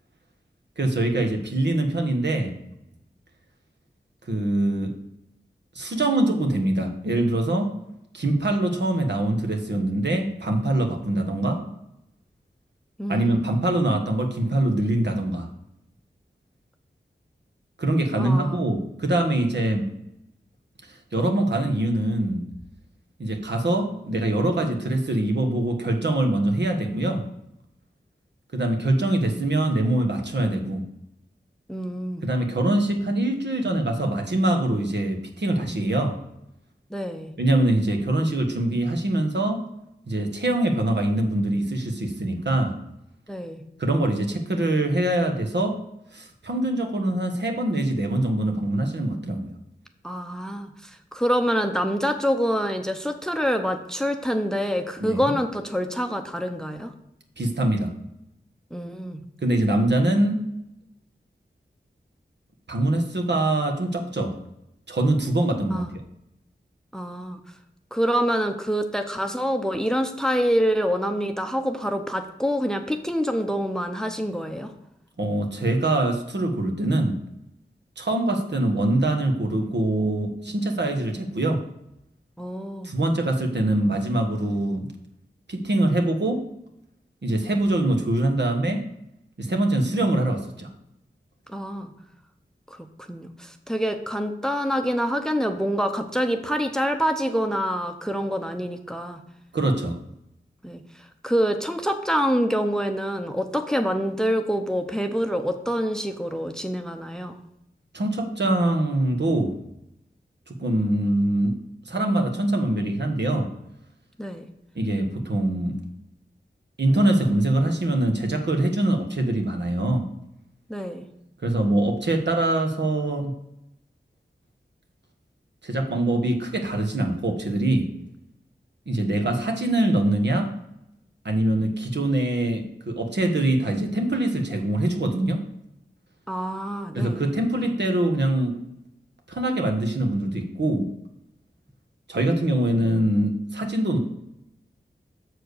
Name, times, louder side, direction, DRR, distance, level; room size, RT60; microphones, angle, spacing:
voice 1, 0.8-2.5 4.3-4.9 5.7-7.7 8.1-11.6 13.1-15.5 17.8-19.9 20.9-22.4 23.2-27.2 28.5-30.8 32.2-36.1 37.4-39.6 40.1-42.7 43.8-45.7 46.1-49.5 55.0-55.3 57.4-57.9 59.4-60.4 62.7-64.3 64.9-65.9 75.2-77.2 78.0-81.6 82.8-84.9 85.5-86.4 87.2-88.8 89.4-90.7 99.5-100.0 107.9-109.5 110.5-111.6 111.9-113.5 114.7-115.7 116.8-120.0 121.4-123.3 125.6-127.8 128.9-130.5 131.2-135.4 136.9-138.5 139.3-140.9 142.1-144.0, right 1 dB, 65° right, 3 dB, 1.4 m, -23 dB
voice 2, 13.0-13.6 18.2-18.6 31.7-32.3 36.9-37.3 43.3-43.6 50.0-50.7 51.1-56.9 58.7-59.2 65.7-65.9 66.9-67.4 67.9-74.7 82.4-82.9 91.5-91.9 93.1-99.2 100.6-100.8 101.2-107.3 114.2-114.4 120.7-121.1 136.3-137.2, equal, 5° left, 6 dB, 0.8 m, -26 dB
6.6 x 4.5 x 6.6 m, 0.81 s
cardioid pair, 40°, 19 cm